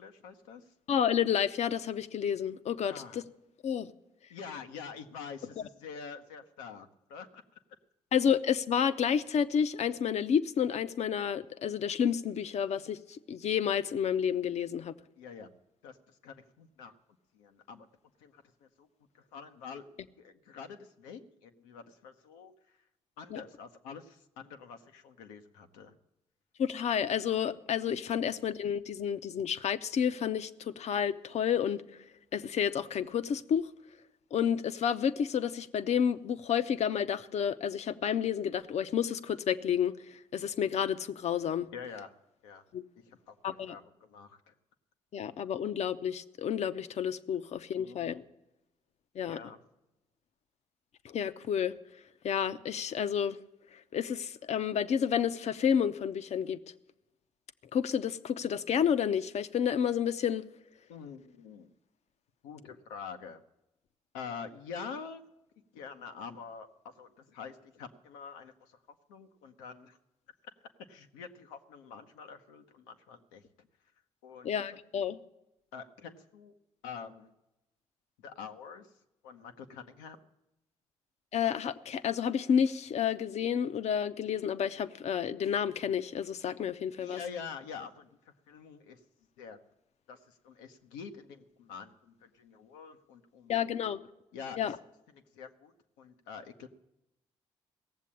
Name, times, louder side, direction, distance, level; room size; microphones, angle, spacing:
voice 1, 0.0-0.7 2.9-3.2 4.3-7.4 15.2-15.5 15.8-16.9 17.3-17.9 18.2-18.9 19.1-19.9 20.2-22.8 23.2-26.0 28.2-28.3 41.7-42.1 42.4-42.6 43.0-44.5 47.8-48.2 49.2-49.6 60.9-61.7 62.4-63.4 64.1-65.2 65.7-70.0 70.9-73.4 74.2-74.5 75.7-76.5 76.8-77.3 78.2-78.9 79.2-80.2 87.0-89.0 89.4-89.6 90.1-93.8 94.3-94.7 95.1-96.7, left 6 dB, 90° left, 0.9 m, -46 dB
voice 2, 0.9-3.2 3.6-3.9 8.1-14.9 23.3-23.4 26.6-31.8 32.3-33.7 34.3-41.7 42.7-42.8 43.4-43.7 45.1-48.2 49.1-49.4 51.0-51.7 52.2-53.4 53.9-56.6 57.7-60.4 74.4-75.2 81.3-87.2 93.5-94.0 94.6-94.8, left 8 dB, 60° left, 0.7 m, -30 dB
16.5 x 7.4 x 8.6 m
supercardioid pair, 55°, 13 cm